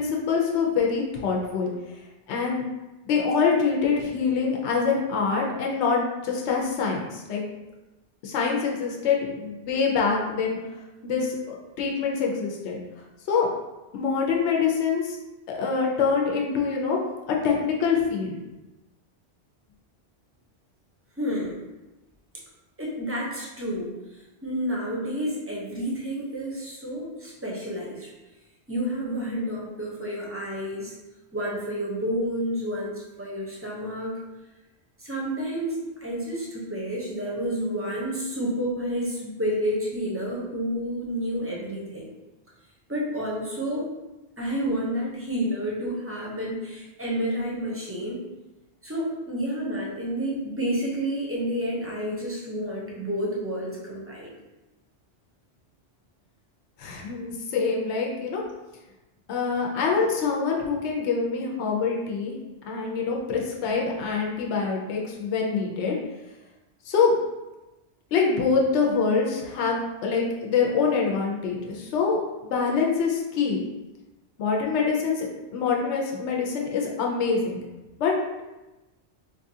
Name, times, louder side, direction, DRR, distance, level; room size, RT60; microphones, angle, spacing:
voice 1, 0.0-1.7 2.3-2.6 3.1-7.5 8.2-10.6 11.0-12.8 13.3-13.5 13.9-15.2 15.5-17.0 17.3-18.4 56.8-58.4 59.3-62.3 62.7-66.0 66.9-67.1 68.1-73.6 74.4-75.3 75.5-77.6 78.0-78.1, left 5 dB, 80° left, -1 dB, 0.9 m, -25 dB
voice 2, 21.2-21.6 22.8-24.0 24.4-28.1 28.7-30.9 31.3-34.2 35.0-42.0 42.9-43.9 44.4-48.2 48.8-54.4, equal, 15° right, -4 dB, 0.6 m, -30 dB
4.4 x 2.4 x 2.7 m, 1.1 s
omnidirectional pair, 1.1 m